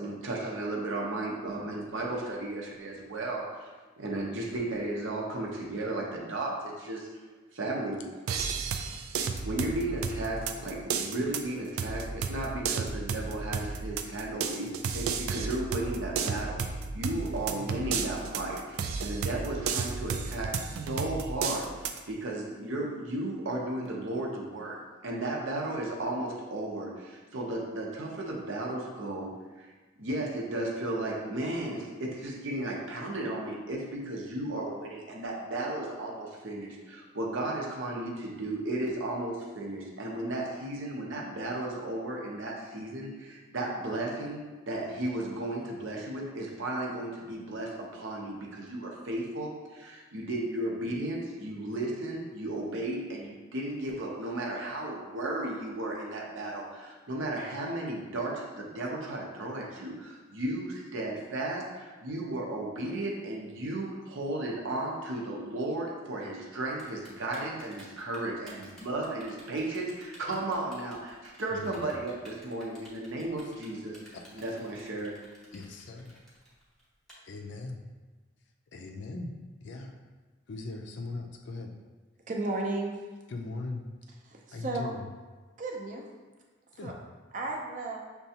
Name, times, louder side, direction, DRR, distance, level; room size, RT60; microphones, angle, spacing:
voice 1, 0.0-3.7 4.0-7.1 7.5-8.0 9.2-16.6 16.9-24.8 25.0-29.7 30.0-44.4 44.7-74.0 74.3-75.1, right 2 dB, 70° right, -2 dB, 0.8 m, -34 dB
sound 1, 8.3-22.0, right 5 dB, 90° right, 0.3 m, -33 dB
Typing, 66.8-77.1, equal, ahead, 0.8 m, -54 dB
voice 2, 71.5-71.8 74.1-74.3 74.6-74.7 75.5-76.1 77.3-77.8 78.7-79.3 79.6-80.0 80.5-81.7 83.3-83.8 84.5-85.1 86.7-86.9, left 3 dB, 60° left, 4 dB, 0.4 m, -39 dB
voice 3, 82.3-83.0 84.3-84.9 85.6-86.0 86.8-86.9 87.3-88.0, right 2 dB, 40° right, 0 dB, 0.5 m, -33 dB
6.5 x 2.3 x 2.8 m, 1.3 s
head